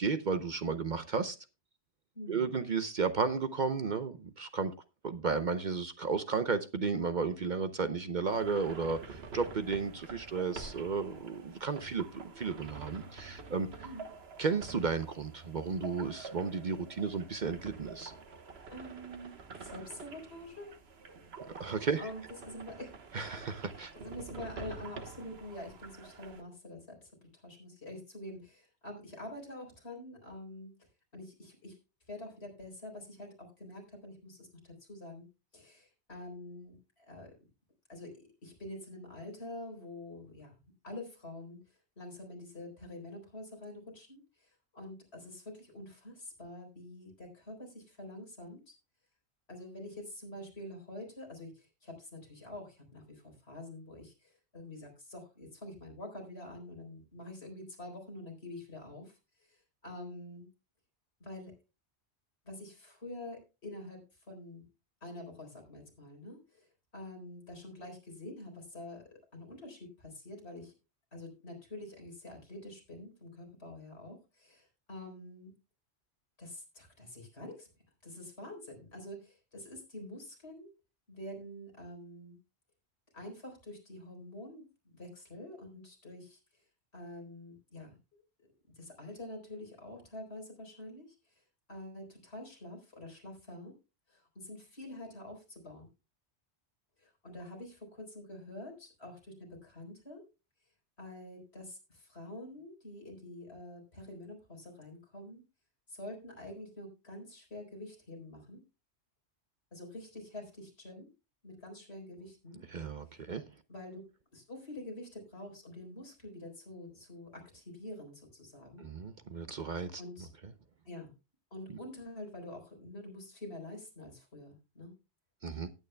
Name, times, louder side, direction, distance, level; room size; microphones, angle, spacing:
voice 1, 0.0-1.4 2.3-4.7 5.0-13.8 14.4-18.1 21.6-22.0 23.1-23.9 112.7-113.4 118.8-120.0 125.4-125.7, right 5 dB, 50° right, 0.7 m, -33 dB
voice 2, 2.1-2.5 13.8-14.1 18.7-20.7 21.5-22.9 23.9-30.7 31.1-31.8 32.1-35.2 35.5-37.4 37.9-40.6 40.8-48.7 49.5-60.5 61.2-61.5 62.4-64.6 65.0-66.7 66.9-70.7 71.1-75.5 76.4-77.7 78.0-80.7 81.1-82.4 83.1-84.7 84.9-86.6 86.9-88.2 88.8-91.4 91.7-93.7 94.1-95.9 97.0-100.2 101.0-105.4 105.9-108.6 109.7-111.1 111.4-112.6 113.0-113.2 113.7-114.0 114.3-118.9 120.0-120.3 120.9-121.1 121.5-124.9, left 1 dB, 70° left, 4.4 m, -47 dB
sound 1, 8.3-26.4, right 4 dB, 65° right, 1.4 m, -48 dB
18.5 x 9.2 x 2.2 m
omnidirectional pair, 1.1 m